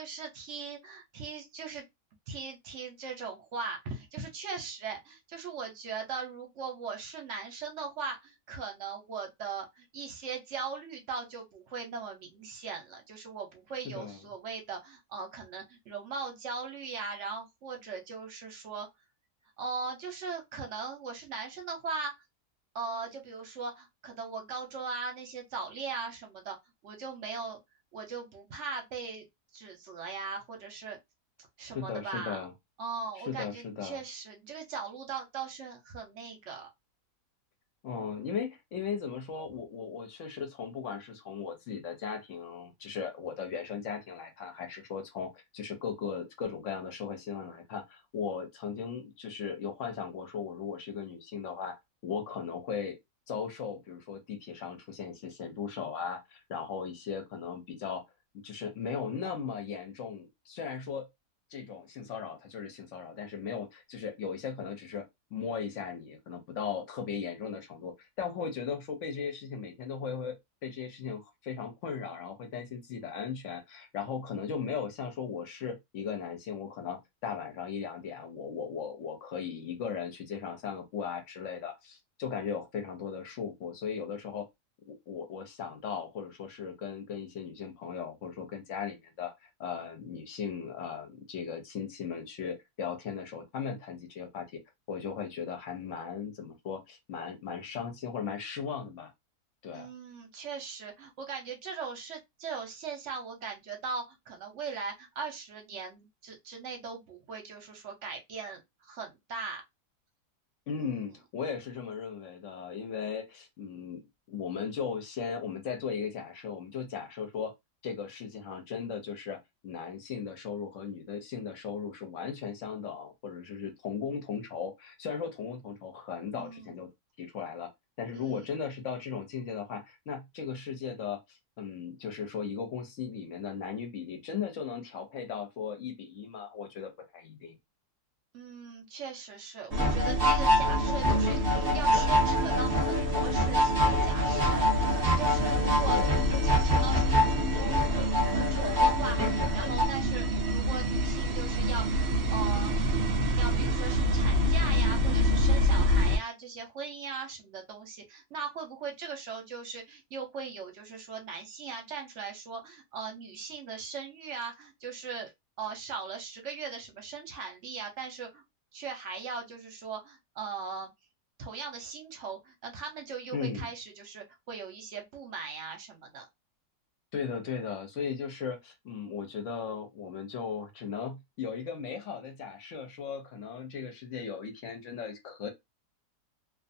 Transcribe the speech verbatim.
就是听听就是听听这种话，就是确实，就是我觉得如果我是男生的话，可能我的一些焦虑倒就不会那么明显了，就是我不会是的，有所谓的呃可能容貌焦虑呀，然后或者就是说。呃，就是可能我是男生的话，呃，就比如说，可能我高中啊那些早恋啊什么的，我就没有，我就不怕被指责呀，或者是什么的是的，是吧？的，哦，我是的，感觉是的。确实，你这个角度倒倒是很那个，嗯，因为因为怎么说，我我我确实从不管是从我自己的家庭，就是我的原生家庭来看，还是说从就是各个各种各样的社会新闻来看，我曾经就是有幻想过，说我如果是一个女性的话，我可能会遭受，比如说地铁上出现一些咸猪手啊，然后一些可能比较就是没有那么严重，虽然说这种性骚扰它就是性骚扰，但是没有就是有一些可能只是摸一下你，可能不到特别严重的程度，但我会觉得说被这些事情每天都会会被这些事情非常困扰，然后会担心自己的安全，然后可能就没有像说我是一个男性，我可能大晚上一两点，我我我我可以一个人去街上散个步啊之类的，就感觉有非常多的束缚，所以有的时候我我我想到，或者说是跟跟一些女性朋友，或者说跟家里面的呃女性呃这个亲戚们去聊天的时候，他们谈及这些话题，我就会觉得还蛮怎么说，蛮蛮伤心或者蛮失望的吧。对，嗯，确实，我感觉这种事这种现象，我感觉到可能未来二十年之之内都不会，就是说改变很大，嗯，嗯。我也是这么认为的，因为嗯，我们就先我们再做一个假设，我们就假设说这个世界上真的就是男性的收入和女的性的收入是完全相等，或者说是同工同酬。虽然说同工同酬很早之前嗯就提出来了，但是如果真嗯的是到这种境界的话，那这个世界的嗯，就是说一个公司里面的男女比例真的就能调配到说一比一吗？我觉得不太一定。嗯，确实是，我觉得这个假设就是要牵扯到很多事情的假设，就是如果牵扯到是同工同同酬的话，然后但是如果女性就是要呃要比如说是产假呀，或者是生小孩呀这些婚姻啊什么的东西，那会不会这个时候就是又会有就是说男性啊站出来说，呃女性的生育啊。就是呃少了十个月的什么生产力啊，但是却还要就是说呃同样的薪酬，那他们就又会嗯。开始就是会有一些不满呀什么的。对的，对的，所以就是，嗯，我觉得我们就只能有一个美好的假设，说可能这个世界有一天真的可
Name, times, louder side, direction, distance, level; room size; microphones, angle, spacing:
voice 1, 0.0-1.8 2.3-18.9 19.6-22.1 22.7-26.6 26.8-27.6 27.9-29.3 29.5-31.0 31.6-32.4 32.8-36.7 37.9-38.0 99.7-109.6 110.8-111.0 126.3-126.7 128.1-128.4 138.3-152.7 153.3-165.3 165.6-168.4 168.7-170.9 171.4-176.2, right 5 dB, 60° right, 0.8 m, -39 dB
voice 2, 13.8-14.2 31.7-32.5 33.2-34.0 37.8-53.0 53.3-58.0 58.4-61.1 61.5-84.5 84.9-89.3 89.6-94.6 94.9-99.1 99.6-99.9 110.7-114.0 114.3-117.5 117.8-126.9 127.2-127.7 128.0-137.5 145.9-146.2 173.3-173.7 177.1-185.5, left 6 dB, 65° left, 0.8 m, -37 dB
sound 1, 139.7-149.9, left 1 dB, 20° right, 0.7 m, -27 dB
sound 2, 139.7-156.2, equal, 85° right, 0.6 m, -27 dB
2.4 x 2.4 x 2.5 m
omnidirectional pair, 1.8 m